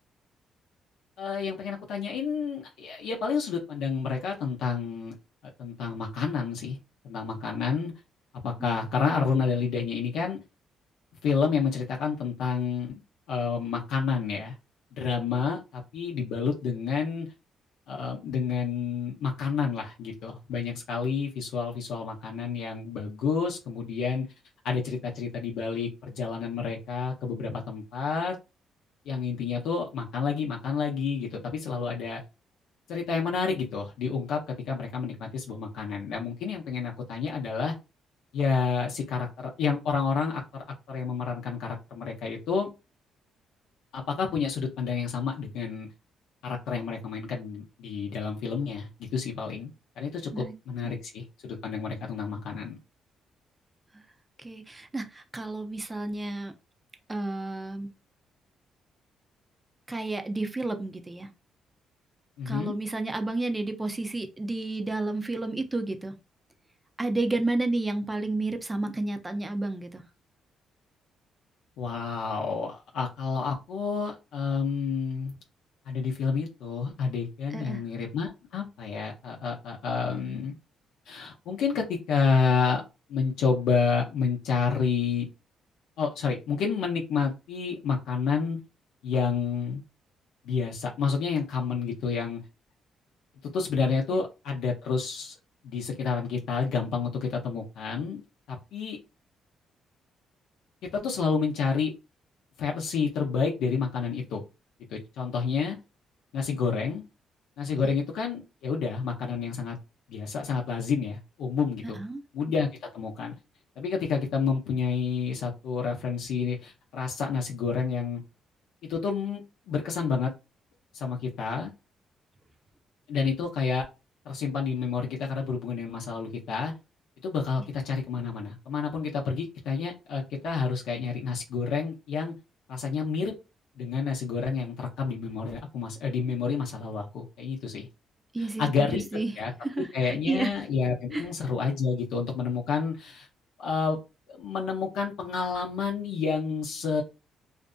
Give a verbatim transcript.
Eee, yang pengen aku tanyain, ya ya paling sudut pandang mereka tentang, eee, tentang makanan sih, tentang makanan. Apakah karena Aruna dan Lidahnya ini kan film yang menceritakan tentang, eee, makanan ya, drama tapi dibalut dengan, eee, dengan makanan lah gitu. Banyak sekali visual-visual makanan yang bagus, kemudian ada cerita-cerita di balik perjalanan mereka ke beberapa tempat, yang intinya tuh makan lagi makan lagi gitu, tapi selalu ada cerita yang menarik gitu, diungkap ketika mereka menikmati sebuah makanan. Nah mungkin yang pengen aku tanya adalah, ya si karakter yang orang-orang, aktor-aktor yang memerankan karakter mereka itu apakah punya sudut pandang yang sama dengan karakter yang mereka mainkan di dalam filmnya? Gitu sih paling. Karena itu cukup Menarik menarik sih, sudut pandang mereka tentang makanan. Oke. Nah, kalau misalnya, mmm kayak di film gitu ya. Kalau Mhm. misalnya Abangnya nih di posisi di dalam film itu gitu, adegan mana nih yang paling mirip sama kenyataannya Abang gitu? Wow, eee, kalau aku, mmm, ada di film itu, adegan yang Heeh. mirip ma apa ya, e e e mmm, mungkin ketika mencoba mencari oh sorry, mungkin menikmati makanan yang biasa, maksudnya yang common gitu, yang itu tuh sebenarnya tuh ada terus di sekitaran kita, gampang untuk kita temukan, tapi kita tuh selalu mencari versi terbaik dari makanan itu, gitu. Contohnya nasi goreng, nasi Iya. goreng itu kan ya udah makanan yang sangat biasa, sangat lazim ya, umum gitu, Heeh. mudah kita temukan. Tapi ketika kita mempunyai satu referensi rasa nasi goreng yang itu tuh, mmm, berkesan banget sama kita dan itu kayak tersimpan di memori kita karena berhubungan dengan masa lalu kita, itu bakal Iya. kita cari ke mana-mana. Ke mana pun kita pergi kitanya eee, kita harus kayak nyari nasi goreng yang rasanya mirip dengan nasi goreng yang terekam di memori aku mas eee, di memori masa lalu aku, kayak gitu sih. Iya sih Agak setuju ribet sih. ya, tapi Iya. kayaknya ya memang seru aja gitu untuk menemukan, eee, menemukan pengalaman yang se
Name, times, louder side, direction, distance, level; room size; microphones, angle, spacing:
voice 1, 1.2-5.1 5.6-6.8 7.0-7.9 8.4-10.4 11.2-13.0 13.3-14.5 15.0-17.3 17.9-24.3 24.6-28.3 29.1-32.2 32.9-37.7 38.3-42.7 43.9-45.9 46.4-49.7 50.0-52.8 62.4-62.7 71.8-75.4 75.9-80.5 81.1-82.8 83.1-85.3 86.0-88.6 89.0-89.8 90.4-92.4 93.4-95.3 95.6-98.2 98.5-99.0 100.9-101.9 102.6-104.4 104.9-105.8 106.3-107.0 107.6-109.8 110.1-112.0 112.3-112.7 112.9-113.3 113.8-118.2 118.8-120.3 120.9-121.7 123.1-123.8 124.3-126.7 127.2-132.3 132.7-133.3 133.8-137.9 138.6-139.0 139.4-139.5 139.9-143.3 143.6-144.0 144.4-147.0, left 5 dB, 85° left, 0.6 m, -29 dB
voice 2, 54.4-56.5 57.1-57.9 59.9-61.3 62.5-66.1 67.0-70.0 77.5-77.8 94.1-94.2 107.8-107.9 111.9-112.2 138.3-139.3 139.6-140.5 141.1-141.2, right 2 dB, 20° right, 0.5 m, -31 dB
2.5 x 2.5 x 2.2 m
cardioid pair, 90°, 0 cm